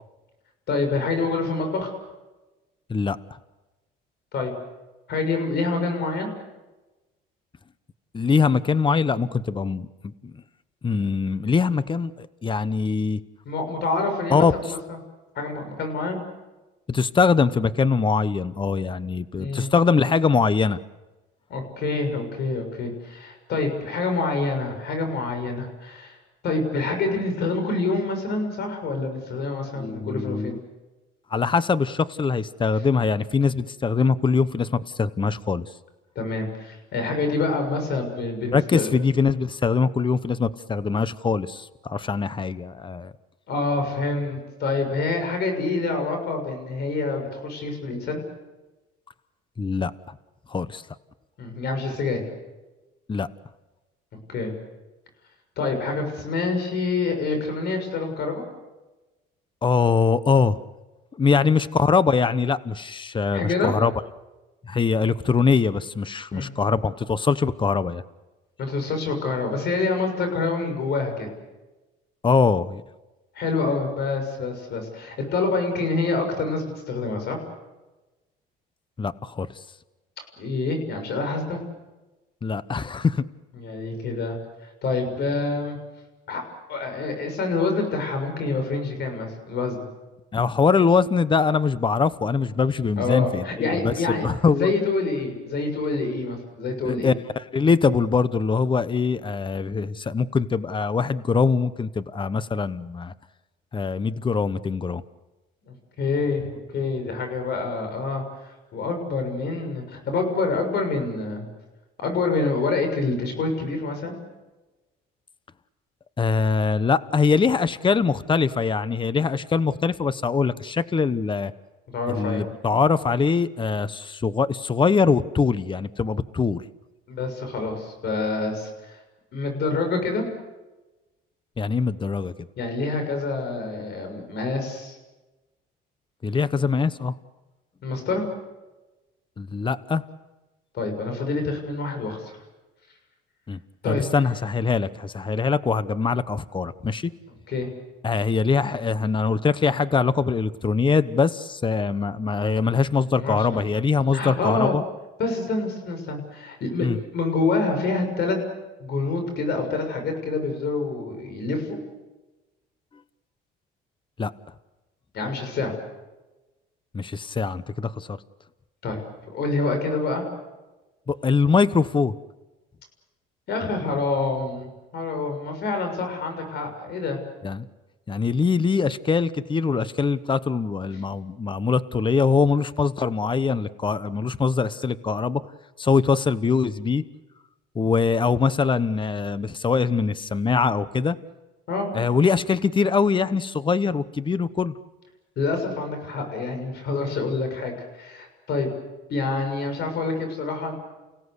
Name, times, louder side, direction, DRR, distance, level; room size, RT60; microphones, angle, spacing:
voice 1, 0.7-1.9 4.3-4.5 5.1-6.3 13.4-15.0 15.3-16.2 19.3-19.7 21.5-26.1 26.4-30.6 36.1-38.9 43.5-48.2 51.4-52.2 54.3-54.5 55.6-58.4 61.2-61.5 63.3-63.7 66.3-66.5 68.6-71.3 73.3-77.4 80.4-81.6 83.6-84.4 84.8-85.8 86.3-86.4 86.7-89.8 93.0-97.1 105.6-111.4 112.0-114.2 121.9-122.4 127.1-129.0 129.3-130.2 132.6-135.0 137.8-138.3 140.7-142.3 143.8-144.0 147.5-147.7 153.2-153.6 154.1-154.8 155.2-158.4 158.8-161.8 165.1-165.7 168.8-169.0 169.3-170.2 173.5-177.2 191.7-191.9 195.4-198.7 199.1-200.7, left 3 dB, 60° left, 5 dB, 6.8 m, -27 dB
voice 2, 8.1-10.3 10.8-13.2 14.3-14.5 16.9-20.8 29.8-30.6 31.3-35.7 38.5-43.1 49.6-50.1 50.5-50.8 53.1-53.3 59.6-60.6 61.2-63.9 64.7-68.0 72.2-72.8 79.0-79.5 82.4-83.2 90.3-94.7 96.8-97.1 97.5-103.1 103.7-105.0 116.2-121.5 122.1-126.6 131.6-132.3 136.2-137.1 139.4-140.0 143.5-143.6 143.9-147.1 148.0-154.8 156.8-157.0 164.2-164.3 166.9-168.2 171.1-172.1 177.4-177.6 178.1-185.4 185.8-187.0 187.7-191.2 191.9-194.7, left 5 dB, 25° left, 16 dB, 1.0 m, -22 dB
30.0 x 17.0 x 8.2 m, 1.1 s
cardioid pair, 100°, 19 cm